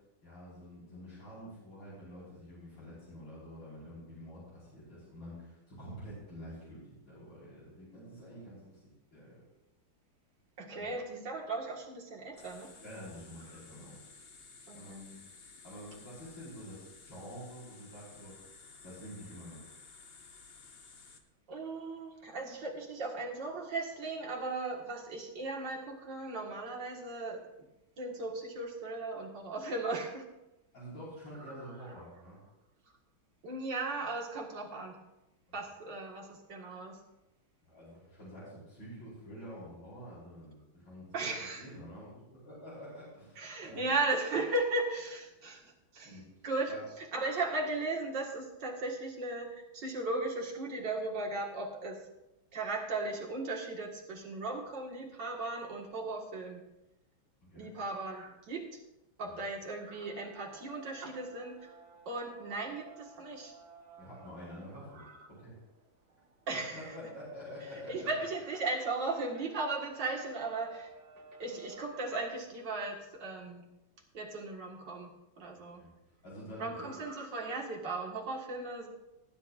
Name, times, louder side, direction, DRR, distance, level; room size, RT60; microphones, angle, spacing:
voice 1, 0.2-9.4 10.8-10.9 12.8-14.0 14.7-15.2 15.6-19.6 30.7-32.4 37.6-43.9 46.0-46.3 46.7-46.8 57.4-57.7 59.2-59.4 64.0-65.6 66.7-68.1 75.5-75.9 76.2-77.0, equal, 85° left, -8 dB, 6.0 m, -48 dB
voice 2, 10.6-12.7 14.7-15.0 21.5-27.4 28.0-30.2 31.5-31.6 33.4-35.0 35.5-37.0 41.1-41.7 43.4-46.1 46.4-52.0 52.5-56.6 57.5-58.8 59.2-61.6 62.1-63.5 64.9-65.2 66.5-66.8 67.9-70.9 71.4-73.6 74.1-75.1 75.4-75.8 76.6-78.9, right 3 dB, 60° right, -1 dB, 2.5 m, -37 dB
sound 1, 12.4-21.2, left 4 dB, 45° left, 0.8 m, -55 dB
Mosque Call for Prayer, 59.9-72.3, right 4 dB, 45° right, 1.4 m, -55 dB
19.5 x 10.0 x 2.6 m, 0.93 s
omnidirectional pair, 2.2 m